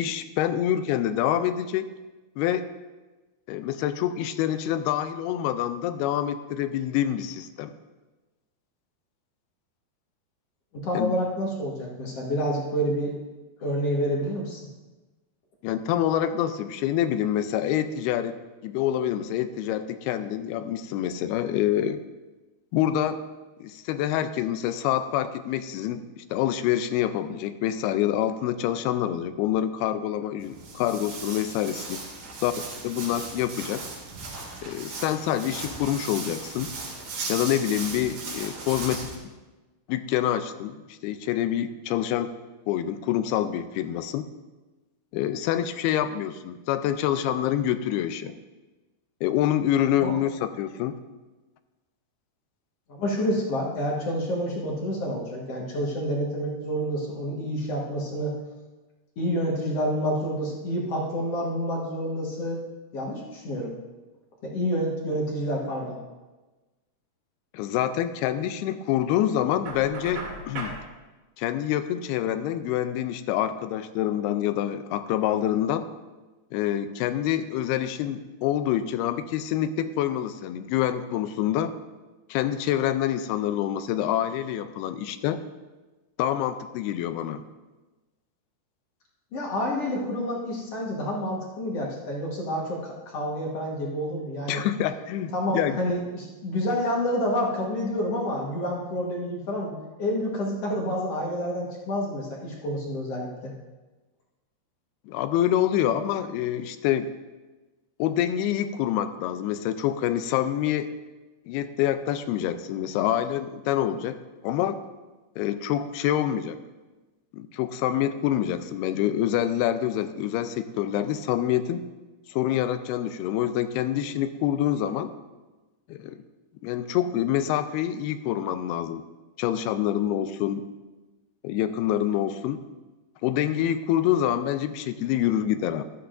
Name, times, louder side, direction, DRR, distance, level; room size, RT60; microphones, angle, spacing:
voice 1, 0.0-1.9 2.4-2.6 3.5-7.7 10.9-11.2 15.6-22.0 22.7-23.2 23.6-32.0 32.4-32.5 32.8-33.8 34.6-36.7 37.3-39.1 39.9-42.3 42.7-44.3 45.1-48.4 49.2-51.0 67.5-70.8 71.4-75.8 76.5-81.7 82.3-85.4 86.2-87.4 94.5-95.8 105.1-107.1 108.0-110.9 111.5-114.2 114.4-114.8 115.4-116.6 117.3-121.8 122.3-125.1 125.9-126.2 126.6-129.0 129.4-130.6 131.4-132.6 133.2-135.8, left 11 dB, 85° left, 11 dB, 2.5 m, -26 dB
voice 2, 10.7-13.1 13.6-14.6 50.0-50.1 52.9-58.3 59.2-62.6 62.9-63.7 64.4-66.0 89.3-94.6 95.3-103.5, equal, 55° left, -3 dB, 1.9 m, -28 dB
Walk footsteps, 30.4-39.1, right 3 dB, 65° right, 3.9 m, -37 dB
Knock, 69.7-70.8, right 3 dB, 85° right, 4.5 m, -36 dB
15.0 x 12.5 x 2.5 m, 1.2 s
omnidirectional pair, 4.5 m